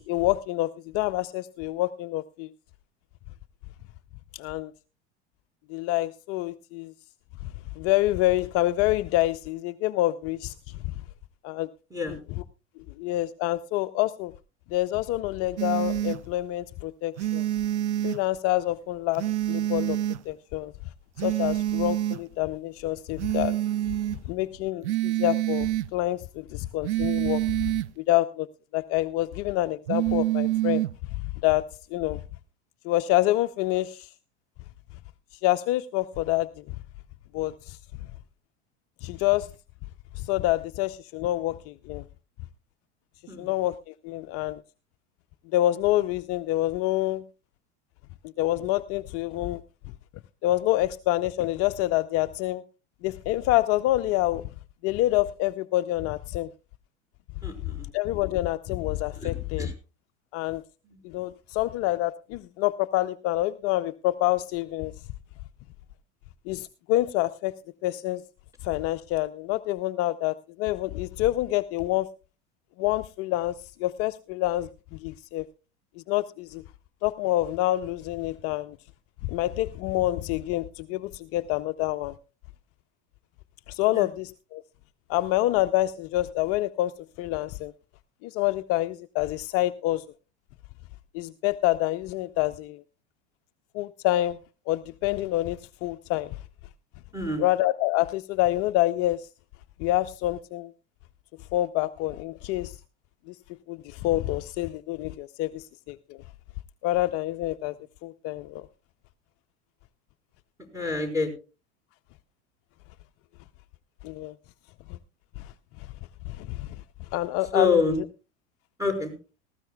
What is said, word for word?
a working office, you don't have access to a working office and the like. So it is very, very, it can be very dicey. It's a game of risk. And Yeah. yes, and so also there's also no legal employment protection. Freelancers often lack labor law protections such as wrongfully termination safeguards, making it easier for clients to discontinue work without notice. Like I was giving an example of my friend that you know she was she has even finished she has finished work for that day, but she just saw that they said she should not work again. She should not work again, and there was no reason. There was no. There was nothing to even. There was no explanation. They just said that their team. They, in fact, it was not only how they laid off everybody on our team. Everybody on our team was affected, and you know something like that. If not properly planned, or if you don't have a proper savings, is going to affect the person's financially. Not even now that it's not even it's to even get a one one freelance your first freelance gig sef is not easy. Talk more of now losing it, and it might take months again to be able to get another one. So all of these things, and my own advice is just that when it comes to freelancing, if somebody can use it as a side hustle, it's better than using it as a full time or depending on it full time. Rather at least so that you know that yes, you have something to fall back on in case these people default or say they don't need your services again, rather than using it as a full time job. Yeah, I get. Yes. And uh, and So, okay.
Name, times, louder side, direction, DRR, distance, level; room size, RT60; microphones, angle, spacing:
voice 1, 0.1-0.7 0.9-2.5 4.3-4.7 5.7-6.9 7.8-10.5 11.4-11.7 13.0-14.3 14.7-17.4 18.0-19.2 19.5-20.0 20.3-20.7 21.2-23.6 24.3-27.4 28.1-28.5 28.7-30.8 31.4-31.6 31.9-32.2 32.8-34.1 35.4-36.5 37.3-37.8 39.0-39.5 40.2-42.0 43.4-44.6 45.5-47.2 48.4-49.6 50.4-52.6 53.0-54.4 54.8-56.5 57.9-59.7 60.3-60.6 61.0-64.9 66.5-67.5 67.8-68.2 68.6-72.1 72.8-73.5 73.8-74.7 75.0-75.4 76.1-76.6 77.0-78.8 79.2-82.1 83.7-84.6 85.1-86.9 87.2-87.7 88.2-90.0 91.1-92.8 93.7-94.4 94.7-96.3 97.4-99.3 99.8-100.7 101.5-102.8 103.7-106.2 106.8-107.7 108.0-108.6 114.0-114.3 116.3-116.7 117.1-117.8, left 16 dB, 45° left, 11 dB, 0.5 m, -27 dB
sound 1, 15.6-16.2 17.2-18.2 19.2-20.2 21.2-22.2 23.2-24.2 24.8-25.9 26.8-27.9 29.9-30.9, right 14 dB, 75° right, 0.5 m, -26 dB
voice 2, 57.4-57.9 59.2-59.3 59.6-59.7 60.8-61.0 83.9-84.1 97.1-97.4 110.7-111.3 117.5-118.0 118.8-119.1, left 4 dB, 10° right, 1 dB, 4.5 m, -27 dB
18.0 x 15.0 x 2.3 m, 0.32 s
hypercardioid pair, 85°, 35 cm